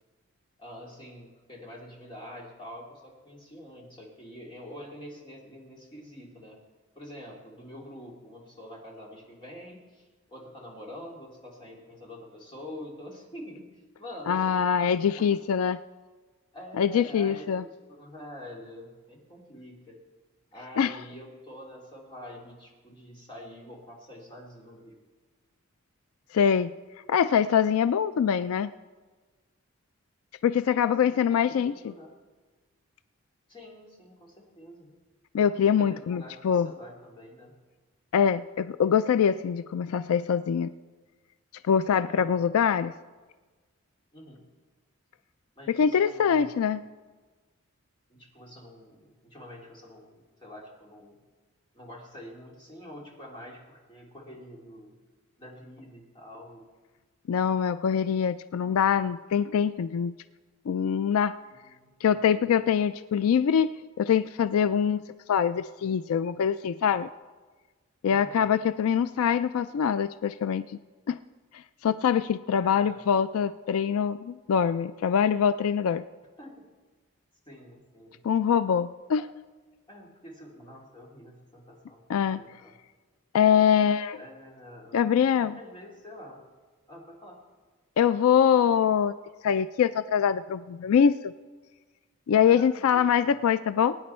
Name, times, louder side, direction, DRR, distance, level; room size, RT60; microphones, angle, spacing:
voice 1, 0.6-6.6 6.9-14.8 15.1-15.2 16.5-20.0 20.5-25.0 30.7-31.2 31.5-32.1 33.5-34.9 35.8-37.5 42.1-42.3 44.1-44.4 45.6-46.8 48.1-51.2 51.7-54.9 55.4-56.6 61.5-62.5 68.0-68.4 72.6-73.0 76.4-76.7 77.5-78.3 79.9-82.7 84.1-85.0 85.5-86.4 86.9-87.4 92.4-93.1, left 1 dB, 20° left, -2 dB, 2.5 m, -46 dB
voice 2, 14.3-15.8 16.8-17.6 20.8-20.9 26.3-26.7 27.1-28.7 30.4-31.9 35.3-36.7 38.1-40.7 41.6-42.9 45.7-46.8 57.3-60.1 60.7-61.4 62.0-63.7 64.0-65.0 65.3-67.1 68.0-70.7 71.1-71.2 71.5-76.0 78.2-79.2 82.1-82.4 83.3-84.2 84.9-85.6 88.0-89.1 89.4-91.3 92.3-94.0, left 7 dB, 75° left, 14 dB, 0.3 m, -24 dB
21.5 x 9.6 x 4.3 m, 1.4 s
head